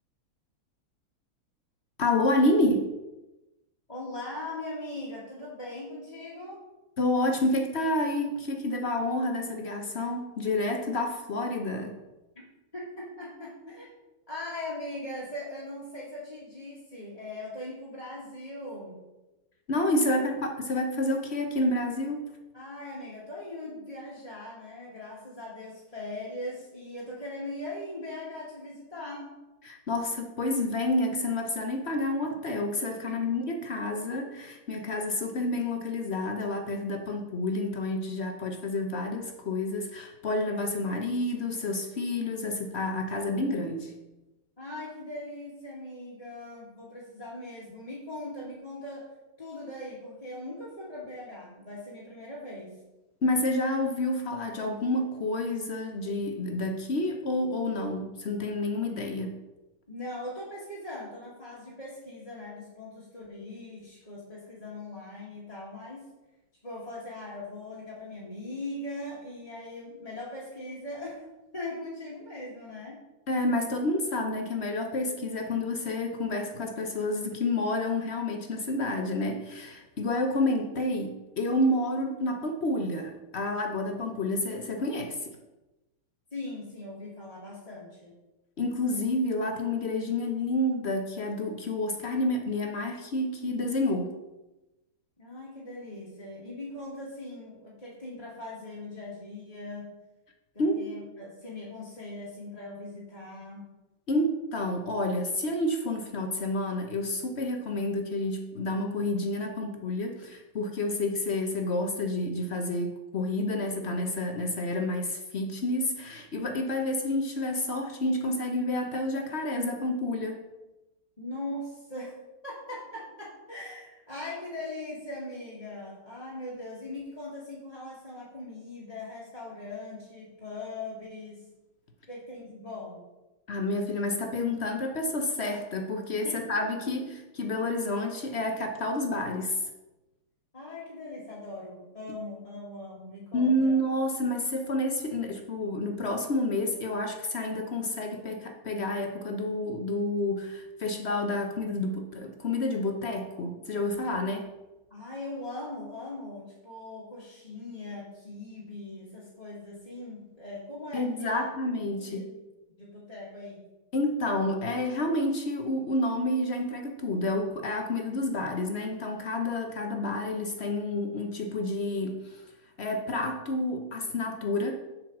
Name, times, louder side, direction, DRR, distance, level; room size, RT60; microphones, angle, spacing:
voice 1, 2.0-2.9 7.0-12.0 19.7-22.3 29.6-43.9 53.2-59.4 73.3-85.3 88.6-94.1 100.6-100.8 104.1-120.4 133.5-137.0 137.4-139.6 143.3-154.5 160.9-162.3 163.9-172.4 172.8-174.7, left 2 dB, 70° left, 4 dB, 0.6 m, -29 dB
voice 2, 3.9-6.6 12.7-13.9 14.3-19.0 22.5-29.4 33.1-33.2 44.6-49.1 49.4-52.8 59.9-66.0 66.6-71.3 71.5-73.0 86.3-88.2 95.2-99.9 100.5-103.6 121.2-122.1 122.4-131.4 132.1-133.0 136.2-136.4 140.5-143.8 154.9-161.5 162.0-162.4 162.8-163.7, left 2 dB, 15° left, -7 dB, 1.9 m, -40 dB
8.0 x 5.1 x 7.2 m, 1.0 s
omnidirectional pair, 2.4 m